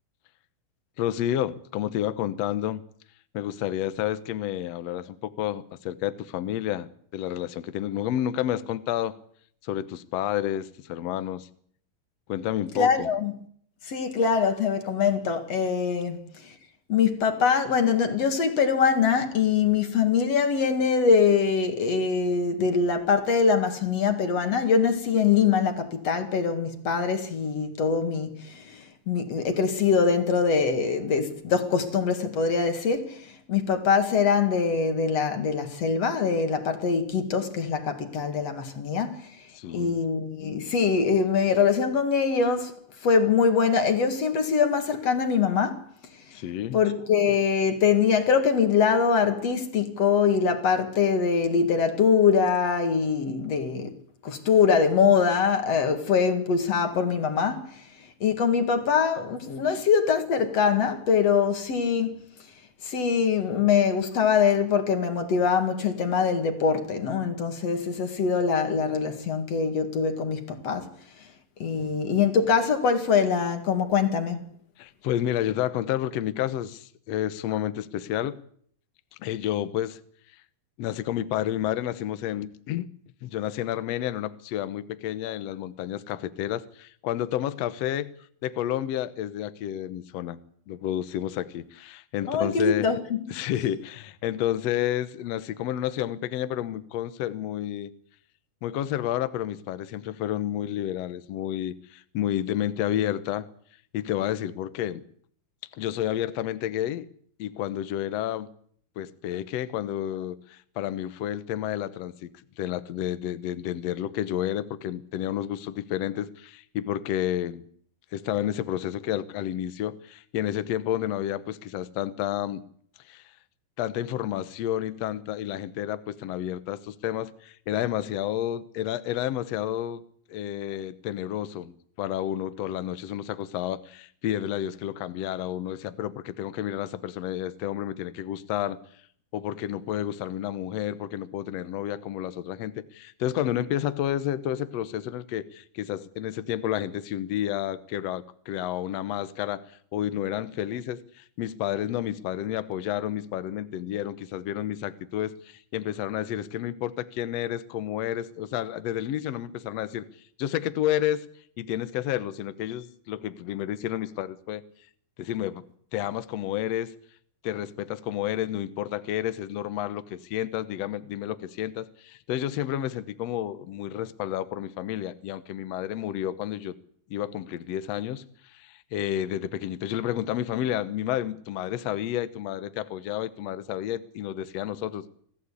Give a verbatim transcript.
Rocío, como te iba contando, me gustaría esta vez que me hablaras un poco acerca de tu familia, de la relación que tienes. Nunca, nunca me has contado sobre tus padres, tus hermanos. Cuéntame un poco. Claro, sí, claro, te me comento. Eh, mis papás, bueno, no- yo soy peruana y mi familia viene de, eh, de la parte de la Amazonía peruana. Yo nací en Lima, la capital, pero mis padres y todo mi, mi- he crecido dentro de, de dos costumbres, se podría decir. Mis papás eran de, de la, de la selva, de la parte de Iquitos, que es la capital de la Amazonía. Sí, Y sí, eh, mi relación con ellos fue muy buena. Eh, Yo siempre he sido más cercana a mi mamá sí, porque tenía, creo que mi lado artístico y la parte de literatura y de costura, de moda, eh, fue impulsada por mi mamá. Y con mi papá no he sido tan cercana, pero sí, sí me gustaba de él porque me motivaba mucho el tema del deporte, ¿no? Entonces esa ha sido la, la relación que yo tuve con mis papás. Y, y en tu caso, ¿cuál fue la, como cuéntame? pues mira, yo te voy a contar porque mi caso es, es sumamente especial. Eh, yo pues nací con mi padre y mi madre, nacimos en, yo nací en Armenia, en una ciudad muy pequeña, en las montañas cafeteras. Cuando tomas café de Colombia, es de aquí, de mi zona, lo producimos aquí. ¡Ay, qué Entonces, lindo! sí, entonces nací como en una ciudad muy pequeña, pero muy, conser- muy, muy conservadora, pero mis padres siempre fueron muy liberales, muy, muy de mente abierta. Y te voy a decir por qué. Yo soy abiertamente gay y cuando yo era, pues, peque, cuando para mí fue el tema de la transi- de, la- de, de- de entender lo que yo era, porque tenía unos gustos diferentes y porque estaba en ese proceso que al, al inicio y en ese tiempo donde no había, pues, quizás tanta tanta información y tanta, y la gente era pues tan abierta a estos temas, era demasiado, era, era demasiado eh, tenebroso para uno. Todas las noches uno se acostaba pidiéndole a Dios que lo cambiara, o uno decía, pero ¿por qué tengo que mirar a esta persona? Este hombre me tiene que gustar, o porque no puede gustarme una mujer, porque no puedo tener novia como las otras gente. Entonces, cuando uno empieza todo ese, todo ese proceso en el que quizás en ese tiempo la gente se hundía, quebraba, creaba una máscara, o no eran felices, mis padres no, mis padres me apoyaron, mis padres me entendieron, quizás vieron mis actitudes y empezaron a decir, es que no importa quién eres, cómo eres, o sea, desde el inicio no me empezaron a decir, yo sé que tú eres y tienes que hacerlo, sino que ellos lo que primero hicieron mis padres fue decirme, te amas como eres, te respetas como eres, no importa qué eres, es normal lo que sientas, dígame, dime lo que sientas. Entonces yo siempre me sentí como muy respaldado por mi familia y aunque mi madre murió cuando yo iba a cumplir diez años, eh, desde pequeñito yo le pregunté a mi familia, mi madre, tu madre sabía y tu madre te apoyaba y tu madre sabía y nos decía a nosotros.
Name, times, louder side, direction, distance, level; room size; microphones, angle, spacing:
voice 1, 1.0-2.8 3.3-9.1 9.6-11.5 12.3-13.1 39.5-40.0 46.3-46.8 74.8-78.4 79.2-80.0 80.8-82.9 83.2-88.1 88.4-90.4 90.7-92.9 93.3-97.9 98.6-103.5 103.9-105.0 105.7-107.1 107.4-108.5 109.0-112.3 112.6-117.6 118.1-122.6 123.1-123.2 123.8-130.0 130.3-138.8 139.3-149.6 149.9-160.0 160.4-161.3 161.6-164.6 165.2-165.6 165.9-166.9 167.4-176.8 177.1-178.2 178.5-185.1, left 12 dB, 80° left, 1.5 m, -30 dB
voice 2, 12.8-13.3 13.8-16.5 16.9-39.3 39.7-45.8 46.7-54.0 54.2-57.8 58.2-62.2 62.8-70.9 71.6-74.5 92.3-93.0, left 6 dB, 45° left, 2.7 m, -23 dB
26.5 x 15.5 x 8.4 m
omnidirectional pair, 4.5 m